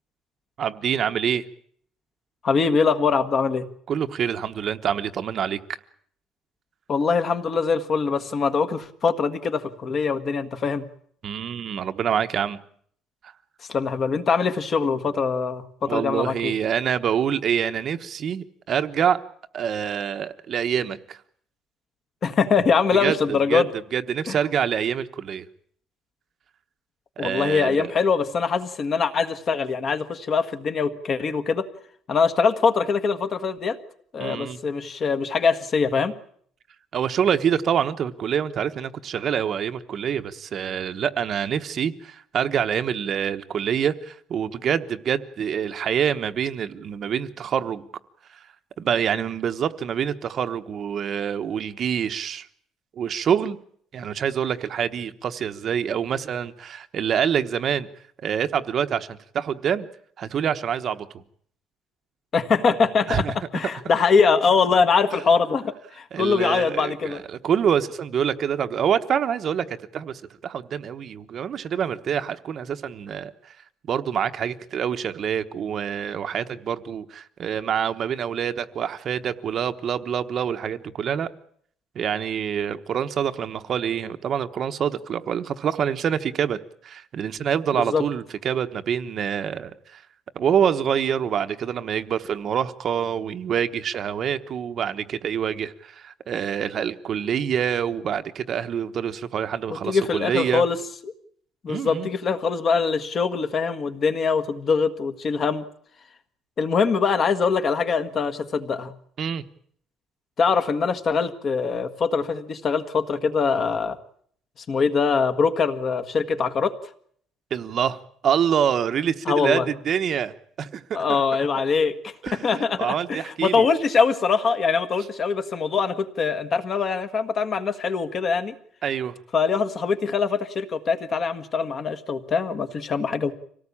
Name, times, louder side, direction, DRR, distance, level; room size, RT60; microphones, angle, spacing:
voice 1, 0.6-1.4 3.9-5.6 11.2-12.6 15.9-19.2 19.5-21.2 22.9-23.6 23.9-25.5 27.2-27.9 34.2-34.6 36.9-47.9 48.3-48.4 48.8-52.5 53.0-53.6 53.9-57.9 58.2-59.9 60.2-61.2 63.1-63.6 66.1-73.5 73.9-81.3 81.9-90.0 90.3-100.6 101.7-102.1 109.2-109.4 117.5-118.0 118.2-120.3 120.6-121.2 122.2-123.7 128.8-129.1, right 8 dB, 40° right, 9 dB, 1.1 m, -26 dB
voice 2, 2.4-3.7 6.9-10.9 13.7-16.5 22.2-23.7 24.3-24.4 27.2-31.7 32.1-33.8 34.1-36.1 62.3-63.2 63.5-67.2 87.8-88.0 99.7-100.8 101.6-105.6 106.6-108.9 110.4-114.0 114.7-116.7 119.3-119.7 120.9-128.5 129.3-133.3, left 5 dB, 35° left, 10 dB, 1.6 m, -23 dB
25.5 x 18.0 x 8.6 m, 0.64 s
cardioid pair, 160°, 0 cm